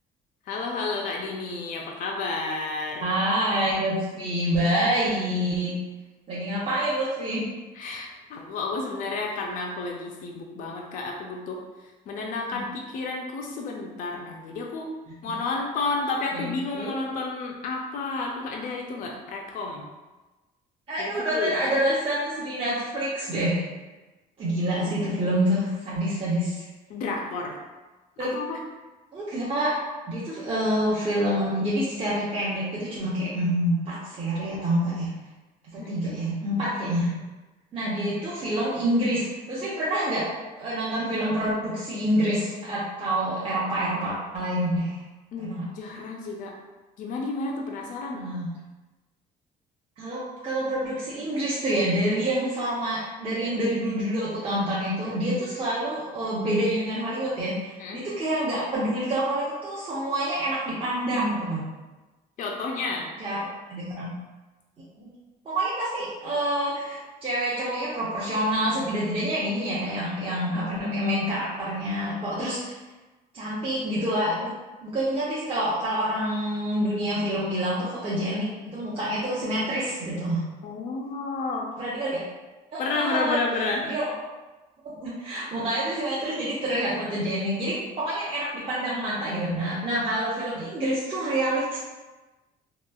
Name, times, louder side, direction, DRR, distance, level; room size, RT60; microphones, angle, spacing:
voice 1, 0.5-3.1 7.7-11.6 12.1-14.9 15.2-19.9 21.0-21.6 26.9-27.6 28.2-28.6 35.8-35.9 45.3-46.6 47.0-48.2 57.8-58.0 62.4-63.1 80.6-81.7 82.8-83.9, left 3 dB, 50° left, 0 dB, 0.4 m, -31 dB
voice 2, 3.0-5.7 6.3-7.4 12.5-12.6 16.3-16.9 20.9-23.6 24.4-26.6 28.2-28.3 29.1-29.7 30.1-35.1 35.7-37.2 37.7-40.2 40.6-45.0 45.4-45.7 48.1-48.5 50.0-61.7 63.2-63.4 63.7-64.1 65.0-65.1 65.4-72.8 73.3-74.5 74.8-80.4 81.8-82.2 82.7-83.4 83.8-84.1 85.0-91.8, right 1 dB, 35° right, -8 dB, 0.6 m, -27 dB
2.9 x 2.3 x 2.2 m, 1.2 s
cardioid pair, 110°, 17 cm